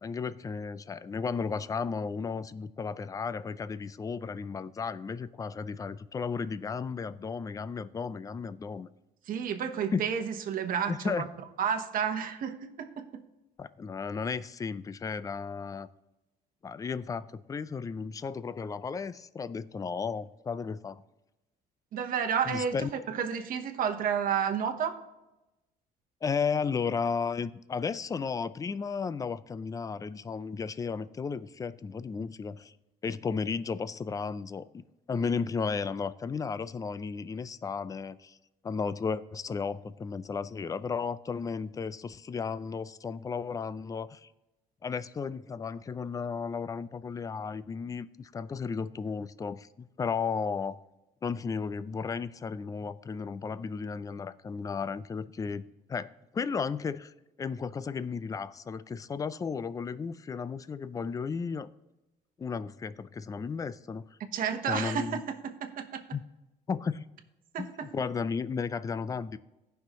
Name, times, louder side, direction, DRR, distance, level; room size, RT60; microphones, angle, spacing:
voice 1, 0.0-8.9 9.9-10.0 10.9-11.2 13.6-15.9 16.6-21.0 22.5-22.9 26.2-32.7 33.0-34.8 35.1-38.4 38.6-44.3 44.8-50.8 51.2-55.6 55.9-57.1 57.4-61.7 62.4-64.1 64.7-65.2 66.1-66.2 66.7-67.1 67.6-69.4, left 5 dB, 20° left, 15 dB, 0.4 m, -34 dB
voice 2, 9.3-11.1 11.6-13.2 21.9-25.0 64.3-66.1 67.5-67.9, right 7 dB, 55° right, 5 dB, 1.1 m, -31 dB
17.0 x 5.7 x 3.0 m, 0.99 s
cardioid pair, 110°, 17 cm